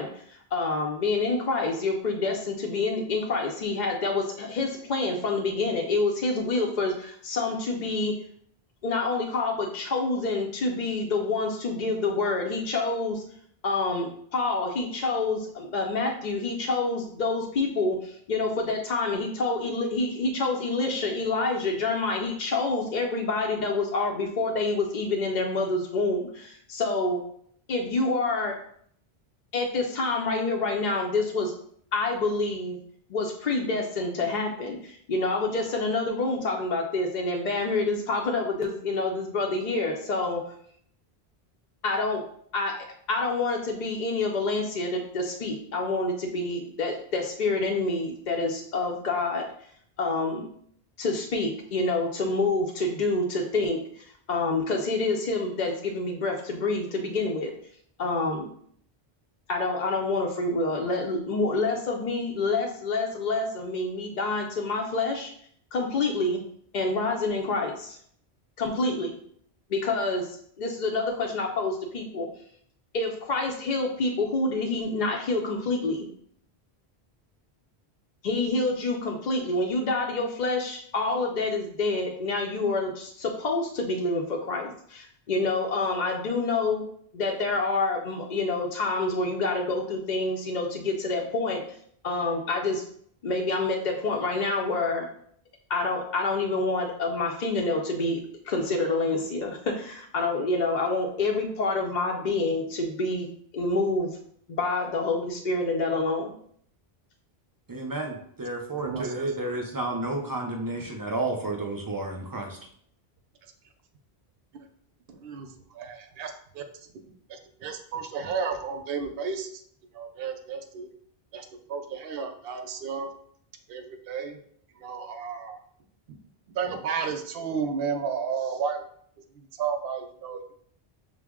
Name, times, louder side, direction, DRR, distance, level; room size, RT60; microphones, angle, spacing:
voice 1, 0.0-8.1 8.8-13.2 13.6-27.2 27.7-28.6 29.5-31.5 31.9-32.8 33.1-40.4 41.8-42.2 42.5-42.7 43.1-49.4 50.0-50.5 51.0-57.5 58.0-58.5 59.5-65.3 65.7-66.4 66.7-68.0 68.6-69.1 69.7-70.3 70.6-72.3 72.9-76.1 78.2-86.9 87.1-91.6 92.0-92.8 93.2-95.1 95.7-104.2 104.5-106.3, left 3 dB, 55° left, 1 dB, 0.6 m, -27 dB
voice 2, 107.7-112.6, right 2 dB, 30° right, 1 dB, 0.4 m, -31 dB
voice 3, 108.8-109.5 115.2-116.6 117.3-119.6 119.9-120.9 121.3-123.1 123.7-124.4 124.8-125.6 126.5-128.9 129.3-130.5, right 6 dB, 70° right, 5 dB, 0.8 m, -33 dB
5.9 x 2.0 x 3.5 m, 0.64 s
omnidirectional pair, 1.1 m